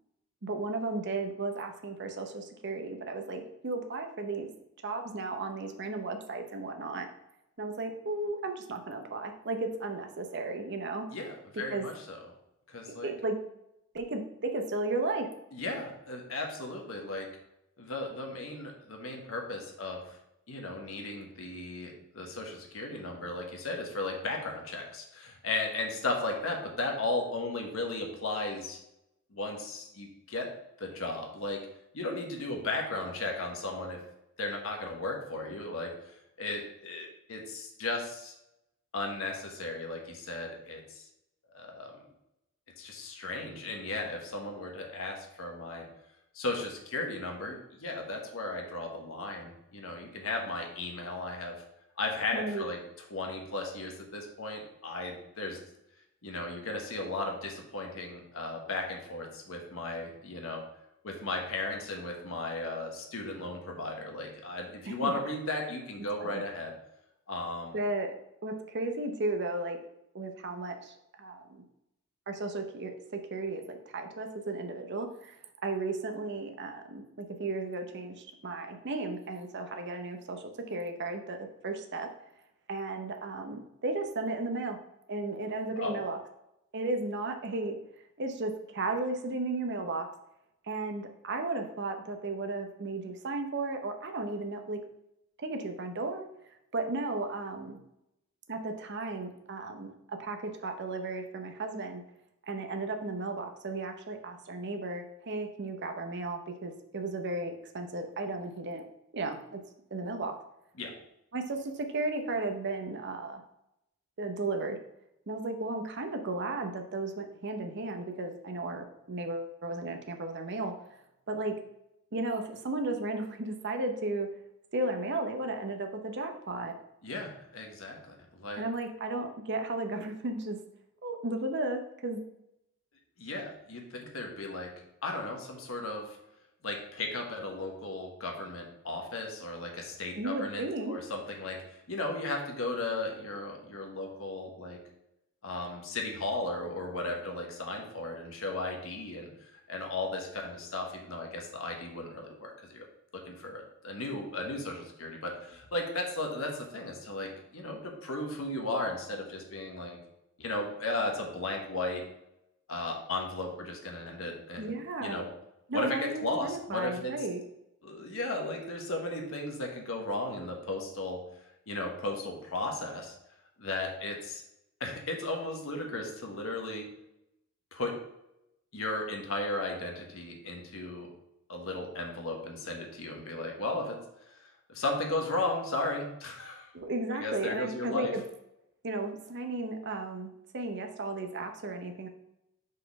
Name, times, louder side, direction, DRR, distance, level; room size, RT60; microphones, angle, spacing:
voice 1, 0.4-4.5 4.8-7.1 7.6-11.1 11.7-11.9 13.0-13.4 13.9-15.3 52.3-52.6 64.9-65.1 66.2-66.4 67.7-68.1 68.4-69.8 70.1-71.6 72.3-82.1 82.7-84.8 85.1-86.2 86.7-87.8 88.2-90.1 90.6-94.8 95.4-96.3 96.7-97.8 98.5-102.0 102.4-108.8 109.1-109.6 109.9-110.4 111.3-113.4 114.2-114.8 115.3-120.7 121.3-121.6 122.1-124.3 124.7-126.7 128.6-130.6 131.0-132.2 140.1-141.0 164.6-165.2 165.7-167.4 186.7-188.2 188.8-192.1, right 2 dB, 55° right, 6 dB, 0.8 m, -34 dB
voice 2, 11.1-12.2 12.7-13.1 15.5-17.3 17.8-20.2 20.5-28.8 29.3-30.5 30.8-31.7 31.9-34.0 34.4-35.9 36.4-38.3 38.9-41.0 41.5-41.9 42.8-45.9 46.3-51.6 52.0-52.8 53.1-55.6 56.2-60.6 61.0-66.7 67.3-67.8 85.8-86.0 110.8-110.9 127.0-128.6 133.2-134.7 135.0-136.2 136.6-144.8 145.4-149.3 149.7-152.9 153.1-160.0 160.4-162.0 162.7-164.7 165.0-165.3 165.7-167.1 167.8-171.2 171.7-173.1 173.6-174.4 174.8-176.9 177.7-178.0 178.7-181.1 181.5-184.0 184.7-186.7 187.1-188.1, left 2 dB, 80° left, 2 dB, 1.2 m, -35 dB
5.3 x 4.3 x 5.2 m, 0.83 s
head